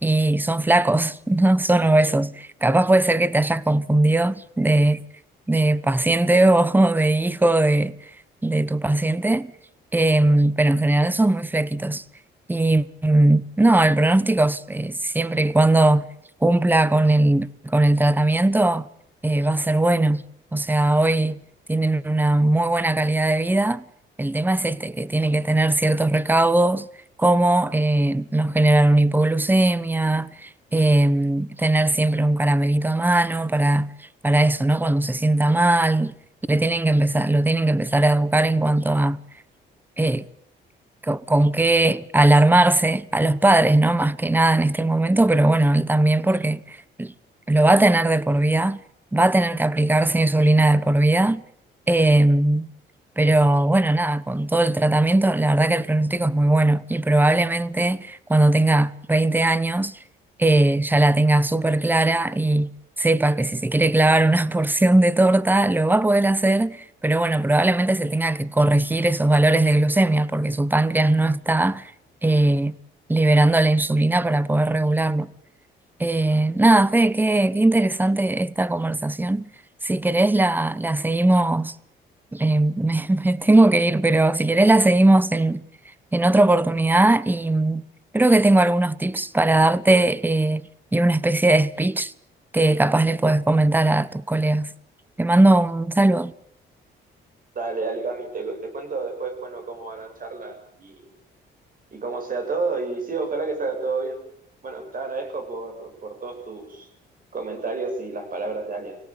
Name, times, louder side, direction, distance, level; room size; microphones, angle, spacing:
voice 1, 0.0-5.0 5.5-7.9 8.4-9.5 9.9-12.0 12.5-16.1 16.4-18.9 19.2-20.2 20.5-21.4 21.7-23.8 24.2-26.9 27.2-33.9 34.2-36.1 36.5-39.2 40.0-40.2 41.0-47.1 47.5-48.8 49.1-51.4 51.9-52.7 53.2-60.0 60.4-62.7 63.0-71.9 72.2-72.7 73.1-75.3 76.0-79.5 79.8-81.7 82.3-85.6 86.1-87.8 88.1-90.6 90.9-92.1 92.5-94.7 95.2-96.3, right 2 dB, 10° right, 1.0 m, -19 dB
voice 2, 97.5-101.0 101.9-104.2 104.6-106.9 107.3-109.0, right 3 dB, 45° right, 7.8 m, -30 dB
25.0 x 17.5 x 9.2 m
cardioid pair, 90°, 20 cm